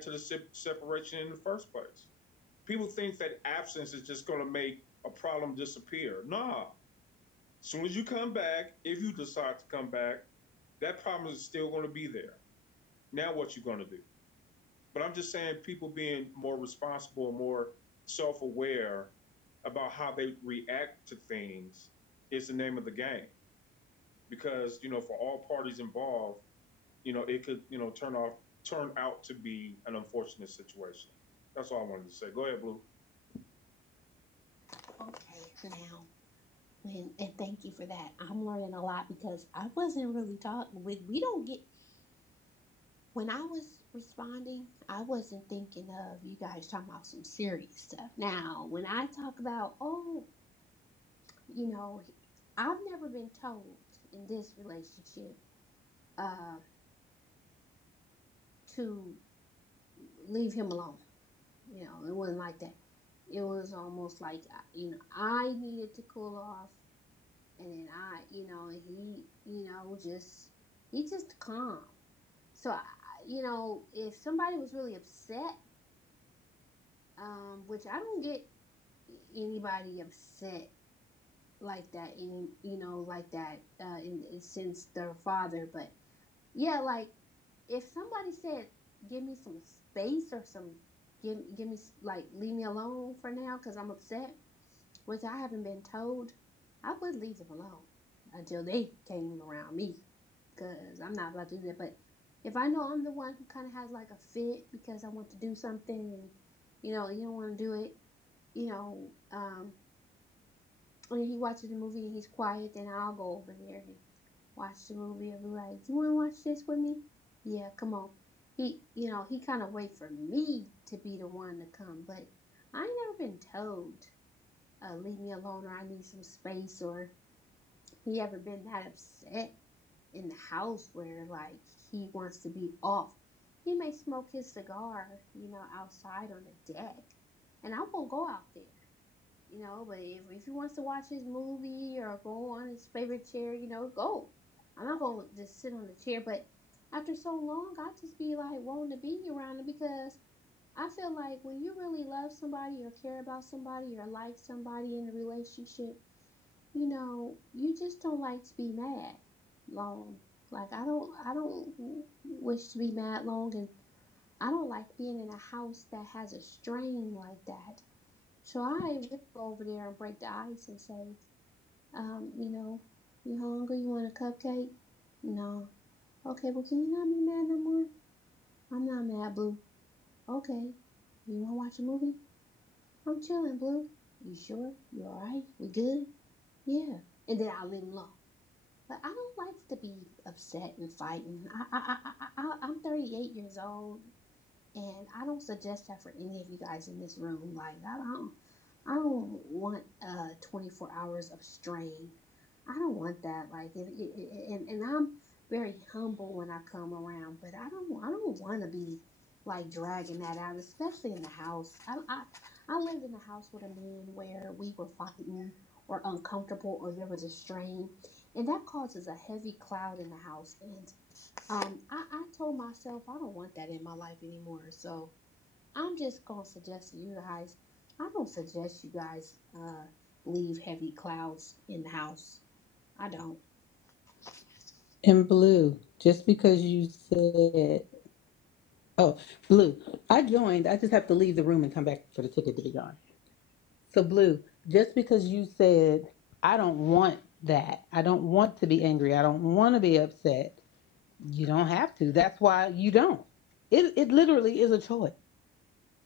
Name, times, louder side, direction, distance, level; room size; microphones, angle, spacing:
voice 1, 0.0-2.0 2.7-4.8 5.0-6.7 7.6-10.2 10.8-12.4 13.1-14.0 14.9-17.7 18.1-19.1 19.6-21.9 22.3-23.3 24.4-26.3 27.0-28.4 28.6-31.0 31.5-32.8, left 5 dB, 40° left, 1.4 m, -37 dB
voice 2, 34.7-36.1 36.8-42.0 43.1-50.3 51.5-52.1 52.6-53.8 54.1-55.3 56.2-56.6 58.7-59.2 60.0-61.0 61.7-62.7 63.3-66.7 67.6-70.5 70.9-71.9 72.6-75.6 77.2-78.4 79.1-80.7 81.6-85.9 86.5-87.1 87.7-88.7 89.0-89.6 89.9-90.8 91.2-94.3 95.1-96.3 96.8-97.8 98.3-100.0 100.6-101.9 102.4-106.3 106.8-107.9 108.5-109.7 111.1-114.0 114.6-117.0 117.4-118.1 118.6-122.3 122.7-124.1 124.8-127.1 128.0-129.5 130.1-133.1 133.6-137.0 137.6-138.7 139.5-144.3 144.8-146.4 146.9-150.2 150.7-155.9 156.7-159.2 159.7-160.2 160.5-163.7 164.4-167.7 168.4-169.1 169.3-171.2 171.9-172.8 173.2-174.7 175.2-175.7 176.2-177.9 178.7-179.6 180.3-180.8 181.3-182.2 183.0-183.9 184.2-186.1 186.7-187.0 187.3-188.1 188.9-194.1 194.7-198.3 198.8-202.1 202.7-205.1 205.5-209.0 209.5-215.5 215.9-225.1 225.7-227.5 228.0-229.9 230.2-232.4 233.0-233.4 234.2-234.7, left 2 dB, 15° left, 1.4 m, -39 dB
voice 3, 235.0-237.8 239.0-242.9 243.9-246.1 246.4-250.5 251.2-253.2 253.7-255.1, left 12 dB, 60° left, 0.4 m, -25 dB
7.3 x 5.6 x 5.4 m
cardioid pair, 90°, 20 cm